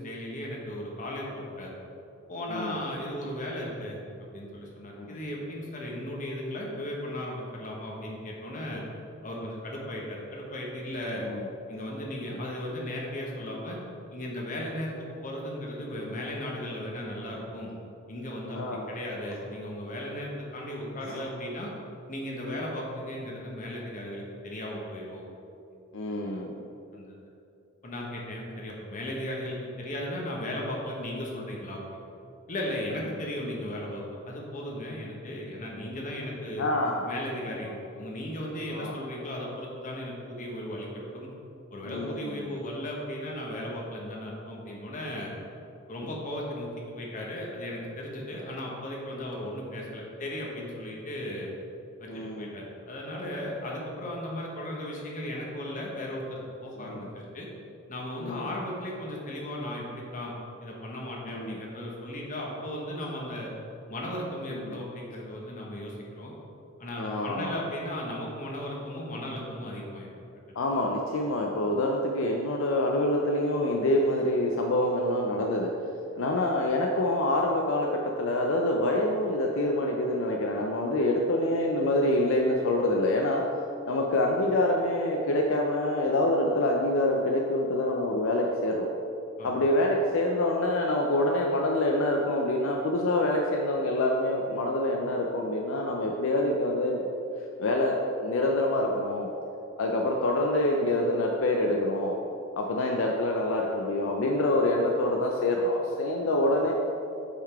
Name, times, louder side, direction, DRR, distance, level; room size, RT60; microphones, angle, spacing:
voice 1, 0.0-1.7 2.3-8.8 9.2-11.3 11.7-13.8 14.1-17.7 18.1-18.6 18.9-21.7 22.1-25.2 25.7-25.8 26.3-26.4 26.9-27.2 27.8-32.0 32.5-36.6 37.1-41.3 41.7-45.3 45.9-51.5 52.0-57.5 57.9-60.3 60.6-63.5 63.9-66.3 66.8-70.1 89.4-89.5, left 1 dB, 40° left, -2 dB, 1.2 m, -36 dB
voice 2, 18.5-18.9 21.1-21.2 25.9-26.6 36.6-37.0 38.7-39.0 41.8-42.4 52.1-52.5 56.8-57.1 58.2-58.4 61.3-61.6 64.5-64.8 67.0-67.6 70.6-75.7 76.2-77.9 78.2-83.4 83.9-88.9 89.4-97.0 97.6-98.0 98.2-99.3 99.8-102.1 102.6-106.7, left 1 dB, 70° left, 1 dB, 0.5 m, -26 dB
7.2 x 3.9 x 4.6 m, 2.8 s
head